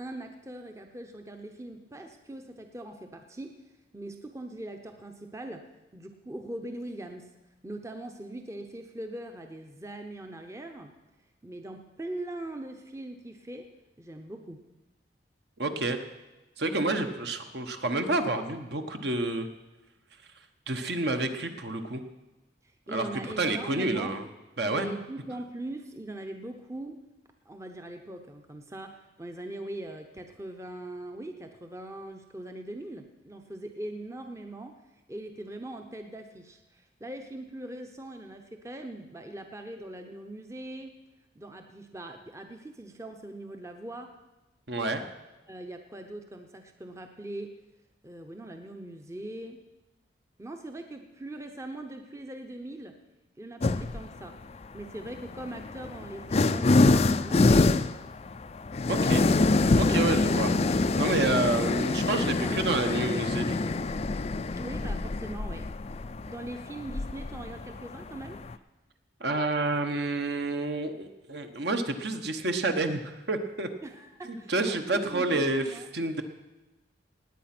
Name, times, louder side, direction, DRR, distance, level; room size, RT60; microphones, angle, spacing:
voice 1, 0.0-3.6 3.9-5.6 5.9-7.3 7.6-10.9 11.4-13.7 14.0-14.6 22.6-24.2 24.6-27.0 27.5-34.8 35.1-40.9 41.3-44.1 45.5-47.5 48.0-49.6 50.4-52.9 53.4-54.4 54.7-57.6 61.2-61.5 62.2-63.1 64.6-65.7 66.3-68.4 73.8-75.9, right 1 dB, 15° right, 5 dB, 0.7 m, -41 dB
voice 2, 15.6-16.0 16.6-19.5 20.7-22.0 22.9-23.1 23.4-24.2 24.6-24.9 44.7-45.0 58.9-59.3 59.7-63.7 69.2-73.7 74.3-75.6 75.9-76.2, right 2 dB, 55° right, 6 dB, 1.1 m, -29 dB
sound 1, 53.6-54.1 55.1-68.5, left 3 dB, 35° left, 0.4 m, -25 dB
18.5 x 8.7 x 6.0 m, 1.1 s
head